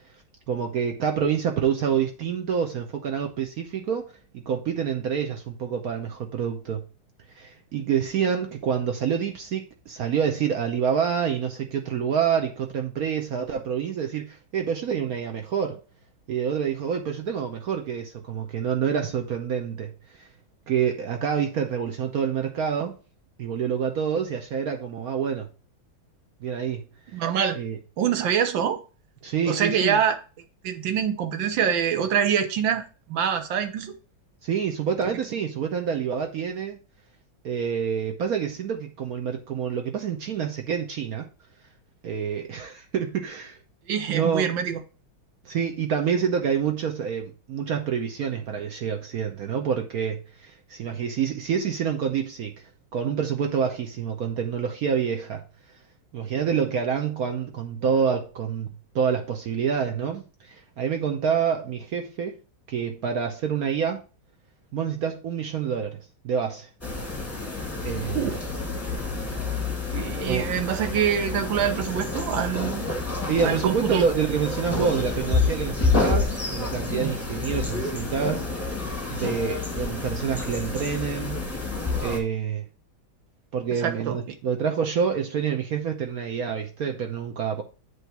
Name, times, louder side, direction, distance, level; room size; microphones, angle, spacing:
voice 1, 0.5-4.1 4.3-6.8 7.4-15.8 16.3-20.3 20.7-23.0 23.4-25.5 26.4-26.8 27.5-27.8 29.2-30.0 34.4-36.8 37.4-41.3 42.0-43.6 44.1-44.5 45.4-52.5 52.9-55.4 56.1-62.4 62.7-64.0 64.7-66.7 67.8-68.3 70.2-70.5 73.3-78.5 79.1-81.4 82.0-82.7 83.5-87.6, right 7 dB, 60° right, 1.0 m, -27 dB
voice 2, 27.1-27.6 28.0-28.8 29.5-30.2 30.6-33.9 43.9-44.8 68.1-68.4 69.9-72.9 73.4-74.0 74.8-74.9 77.0-77.1 83.8-84.2, right 8 dB, 75° right, 1.6 m, -25 dB
sound 1, 66.8-82.2, left 3 dB, 10° left, 1.0 m, -29 dB
8.1 x 3.2 x 5.8 m
omnidirectional pair, 2.2 m